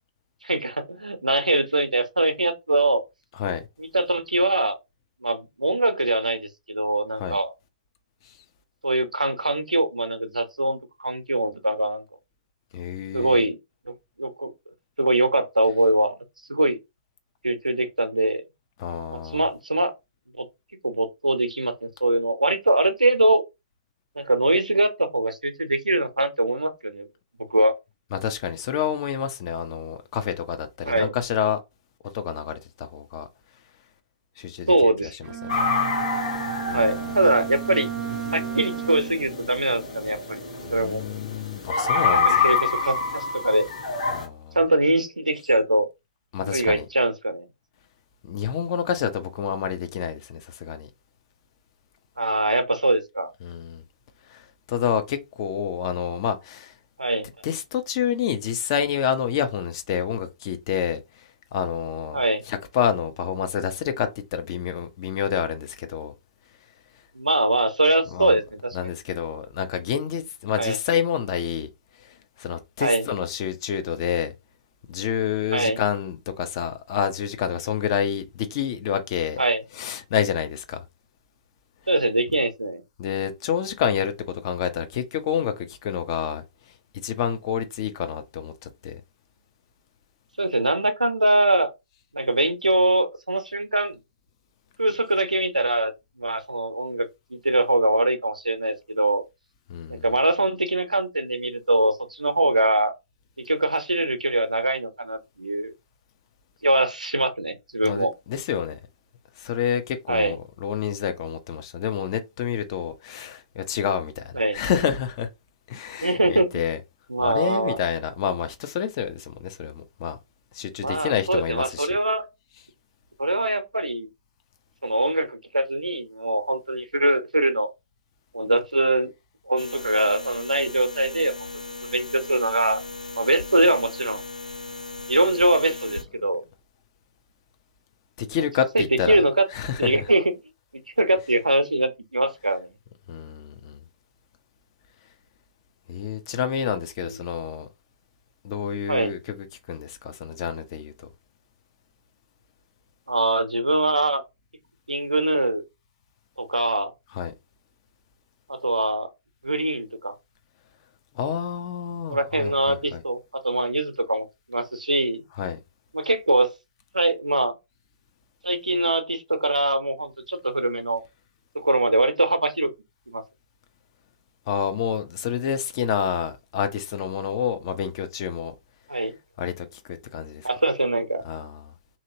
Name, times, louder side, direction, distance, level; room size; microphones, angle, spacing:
voice 1, 0.4-3.0 3.8-4.8 5.2-7.5 8.8-12.0 13.1-13.6 13.9-14.0 14.2-14.5 15.0-16.1 16.5-16.8 17.4-18.4 19.1-19.9 20.4-20.5 20.8-23.4 24.2-27.1 27.5-27.7 30.8-31.2 34.7-35.4 36.7-37.9 38.3-40.4 40.7-41.0 42.1-42.9 43.4-43.7 44.5-45.9 46.5-47.5 52.2-53.3 57.0-57.3 62.1-62.4 67.1-68.9 70.6-70.8 72.8-73.1 75.5-75.8 78.8-78.9 79.4-79.6 81.9-82.8 90.4-91.7 92.1-94.0 94.8-95.9 96.2-97.1 97.3-99.2 99.9-102.9 103.4-105.7 106.6-108.1 110.1-110.4 114.3-114.6 116.0-116.6 117.1-117.8 120.8-122.2 123.2-124.1 124.8-127.7 128.3-129.1 129.5-131.5 131.9-132.8 133.2-134.2 135.1-136.4 138.4-139.5 139.8-140.3 141.0-142.7 147.0-147.2 148.9-149.1 153.1-154.2 154.9-155.6 156.4-156.9 158.5-159.1 159.4-160.1 162.1-165.2 165.9-166.5 166.9-167.5 168.4-171.0 171.5-172.7 173.1-173.2 178.9-179.1 180.4-181.2, right 1 dB, 85° right, 0.6 m, -22 dB
voice 2, 12.7-13.4 18.8-19.4 28.1-31.6 32.1-33.3 34.4-34.7 35.4-35.6 36.1-36.2 36.7-37.0 40.7-42.5 44.1-44.6 46.3-46.8 48.2-50.9 53.4-53.8 54.3-54.4 54.7-56.7 57.4-61.0 61.5-62.2 62.5-66.1 68.1-68.4 68.7-71.7 72.4-74.3 74.9-79.4 79.7-80.8 83.0-86.4 87.0-89.0 99.7-100.0 107.8-108.8 109.4-115.3 115.7-116.8 117.2-120.2 120.5-121.9 138.2-139.2 139.5-140.0 143.1-143.8 145.9-147.7 148.4-149.3 149.7-150.9 157.1-157.3 161.2-163.0 165.4-165.6 174.5-178.5 179.4-180.5 181.2-181.6, left 8 dB, 40° left, 0.6 m, -28 dB
Bowed string instrument, 35.2-39.3, right 11 dB, 20° right, 0.4 m, -33 dB
sound 1, 35.5-44.3, left 5 dB, 65° left, 1.2 m, -27 dB
sound 2, 129.6-136.0, left 3 dB, 85° left, 0.5 m, -37 dB
2.9 x 2.8 x 2.7 m
figure-of-eight pair, 115°, 4 cm